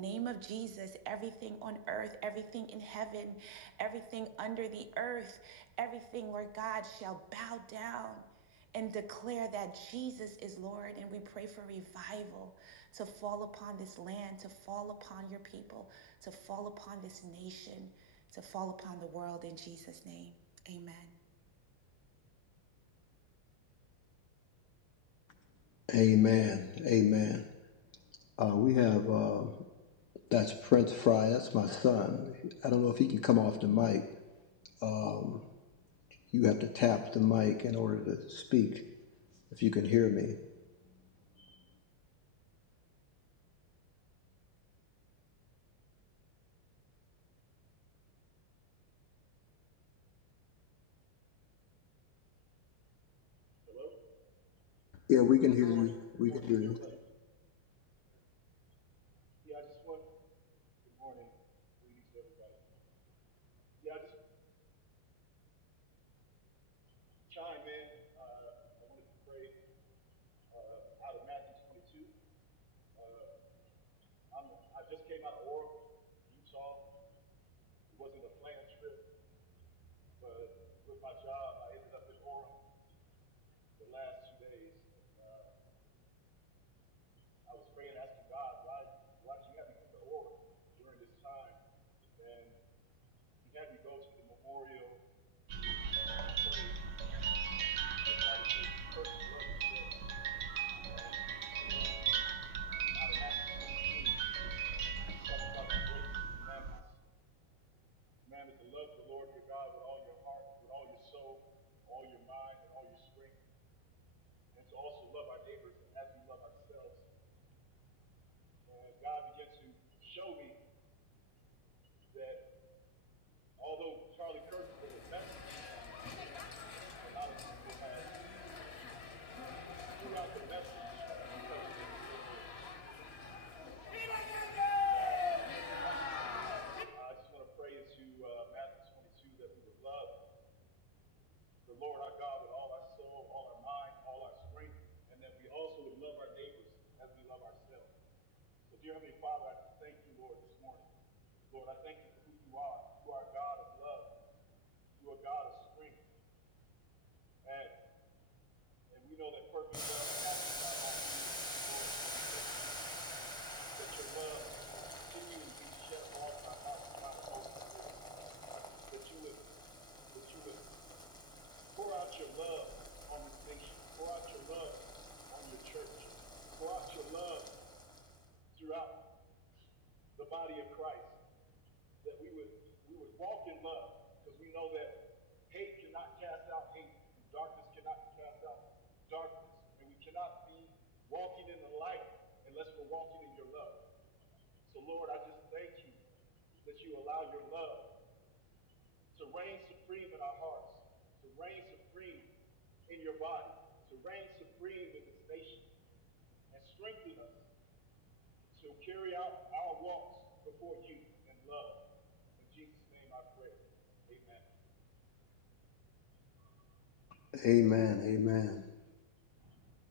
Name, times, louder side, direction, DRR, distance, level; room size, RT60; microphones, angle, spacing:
voice 1, 0.0-8.2 8.5-20.4 20.6-21.1, right 8 dB, 80° right, 10 dB, 1.6 m, -42 dB
voice 2, 25.9-27.5 28.4-29.5 30.3-34.1 34.8-35.4 36.3-38.8 39.6-40.4 41.4-41.5 55.1-55.9 56.2-56.8 217.3-218.6, left 10 dB, 75° left, 7 dB, 0.9 m, -29 dB
voice 3, 56.2-57.0 58.1-58.2 59.5-60.0 60.9-61.3 61.8-62.5 63.8-64.1 67.3-69.5 70.5-72.1 72.9-73.3 74.3-75.7 76.3-76.8 78.0-79.0 80.2-80.5 80.9-82.5 83.8-84.7 85.0-85.5 87.5-88.9 89.2-90.3 90.8-91.5 92.2-92.6 93.5-95.0 96.4-96.7 98.0-99.9 100.9-101.2 102.9-103.3 103.6-104.1 105.3-106.7 108.3-111.4 111.9-113.3 114.5-116.9 118.7-119.7 120.0-120.5 122.1-122.4 123.6-125.6 127.0-128.0 130.0-131.1 131.3-132.7 132.9-133.0 134.9-135.3 136.9-140.1 141.7-144.7 145.1-146.5 147.0-147.9 148.8-150.8 151.5-151.9 152.2-154.0 155.0-155.9 157.4-157.7 158.9-161.3 161.7-162.7 163.8-164.4 165.1-167.4 167.7-167.9 168.9-169.3 170.1-170.5 171.7-172.7 173.1-174.7 175.3-176.1 176.6-177.4 178.5-178.9 179.6-179.7 180.2-181.0 182.0-182.5 182.8-183.9 184.2-184.9 185.5-186.9 187.3-188.6 189.1-189.3 189.8-190.7 191.1-192.0 192.4-193.7 194.7-196.0 196.7-197.8 199.1-200.6 201.2-202.2 202.9-203.5 203.9-205.6 206.5-207.3 208.5-211.7 212.4-213.5 214.1-214.4 216.4-216.6 218.8-218.9 219.4-219.7, right 3 dB, 45° right, 5 dB, 0.8 m, -48 dB
sound 1, 95.5-106.8, right 7 dB, 60° right, 1.2 m, -37 dB
sound 2, 124.5-136.8, left 3 dB, 45° left, 0.9 m, -41 dB
Boiling, 159.7-178.2, equal, 5° left, 0.7 m, -46 dB
17.0 x 11.0 x 4.6 m, 1.2 s
omnidirectional pair, 2.3 m